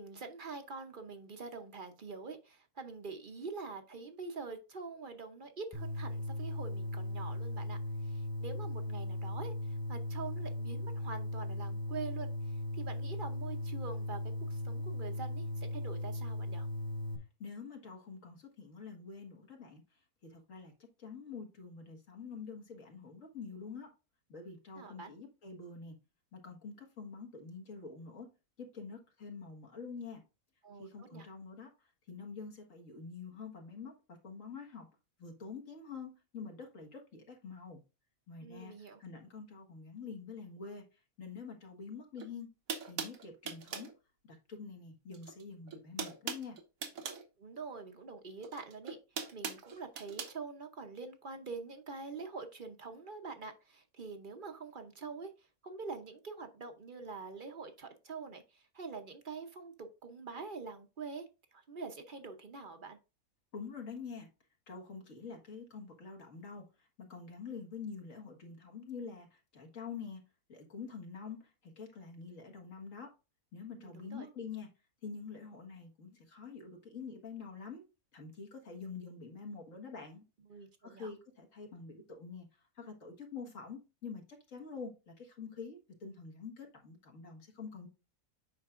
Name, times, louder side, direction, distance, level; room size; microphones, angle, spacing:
voice 1, 0.0-14.2 14.5-16.7 24.7-25.1 30.6-31.3 38.4-39.0 47.4-49.0 49.3-61.2 61.5-63.0 73.7-74.3 80.5-81.1, right 4 dB, 45° right, 0.8 m, -45 dB
sound 1, 5.7-17.2, left 1 dB, 15° right, 0.9 m, -38 dB
voice 2, 17.4-19.8 20.2-20.7 21.0-23.9 24.3-26.0 26.3-28.3 28.6-30.2 30.8-31.7 32.1-34.9 35.2-37.8 38.3-40.8 41.2-42.5 42.9-43.9 44.2-46.6 63.5-64.3 64.7-70.2 70.5-73.1 73.5-74.7 75.0-77.8 78.1-80.2 80.8-82.5 82.8-87.9, left 5 dB, 65° left, 2.0 m, -46 dB
sound 2, 42.2-42.3 42.7-43.9 45.1-45.4 45.7-47.2 48.4-50.3, right 6 dB, 75° right, 1.5 m, -40 dB
8.4 x 5.6 x 2.5 m
omnidirectional pair, 1.5 m